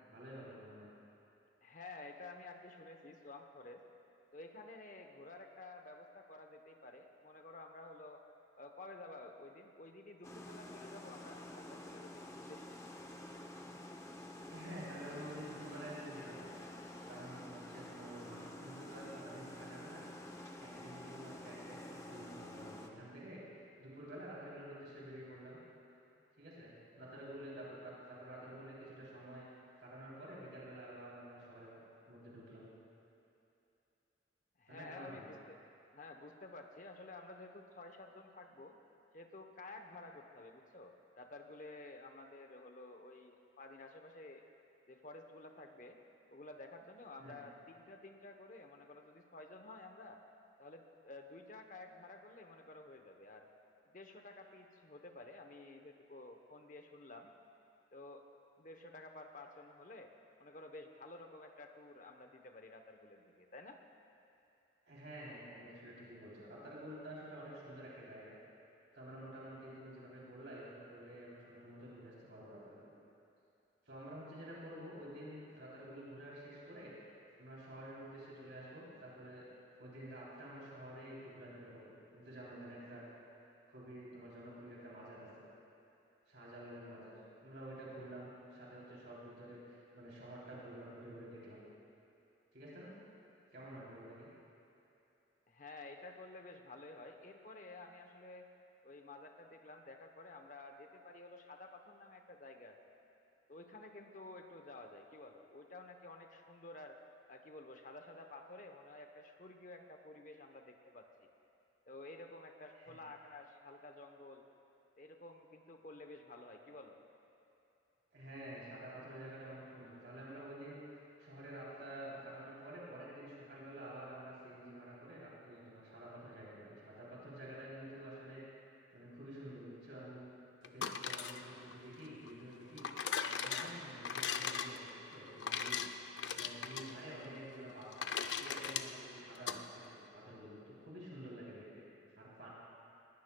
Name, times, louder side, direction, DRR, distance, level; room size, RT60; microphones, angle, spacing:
voice 1, 0.1-0.9 14.5-16.6 17.0-20.0 20.6-25.6 26.4-29.5 29.8-31.7 32.0-32.7 34.7-35.3 47.2-47.4 64.9-68.3 68.9-72.9 73.8-76.9 77.4-79.4 79.8-83.0 83.7-85.5 86.3-91.6 92.5-92.9 93.5-94.3 112.8-113.0 118.1-120.8 121.2-128.4 128.9-130.3 130.6-132.9 133.4-135.8 136.3-138.0 138.3-141.9 142.2-142.5, right 1 dB, 90° right, -6 dB, 3.2 m, -50 dB
voice 2, 1.6-3.8 4.3-8.2 8.6-12.8 34.6-35.6 35.9-38.7 39.1-44.4 44.9-46.0 46.3-50.2 50.6-53.5 53.8-57.3 57.9-58.2 58.6-60.1 60.4-63.8 95.5-98.5 98.8-102.8 103.5-107.0 107.3-111.1 111.9-114.4 115.0-117.0, left 2 dB, 45° left, 5 dB, 0.9 m, -52 dB
sound 1, 10.2-22.9, left 1 dB, 15° left, 0.7 m, -50 dB
sound 2, 130.6-139.6, left 7 dB, 90° left, 0.5 m, -40 dB
20.0 x 16.0 x 2.3 m, 2.8 s
head